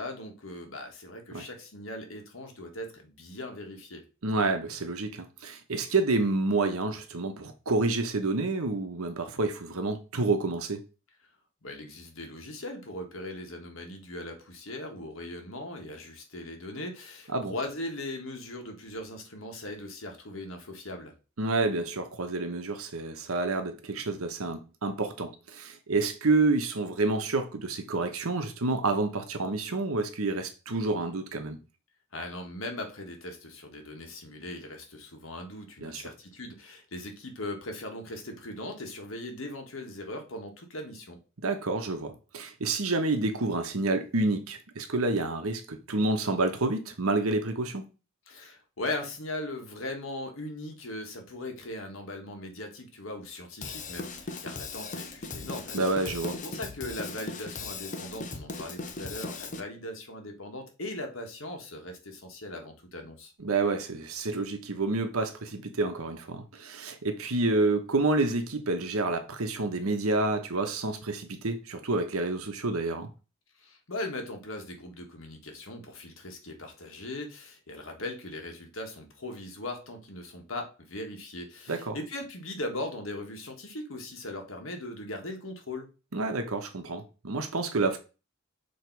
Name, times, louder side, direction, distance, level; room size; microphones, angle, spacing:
voice 1, 0.0-4.0 11.6-21.1 32.1-41.2 48.3-55.8 56.4-63.3 73.6-85.9, left 1 dB, 65° left, 1.5 m, -39 dB
voice 2, 4.2-10.8 17.3-17.5 21.4-31.6 35.8-36.0 41.4-47.8 55.7-56.4 63.4-73.1 81.7-82.0 86.1-88.0, right 3 dB, 85° right, 1.1 m, -29 dB
Drum kit / Drum, 53.6-59.6, left 3 dB, 35° left, 0.7 m, -38 dB
6.6 x 3.1 x 4.6 m
head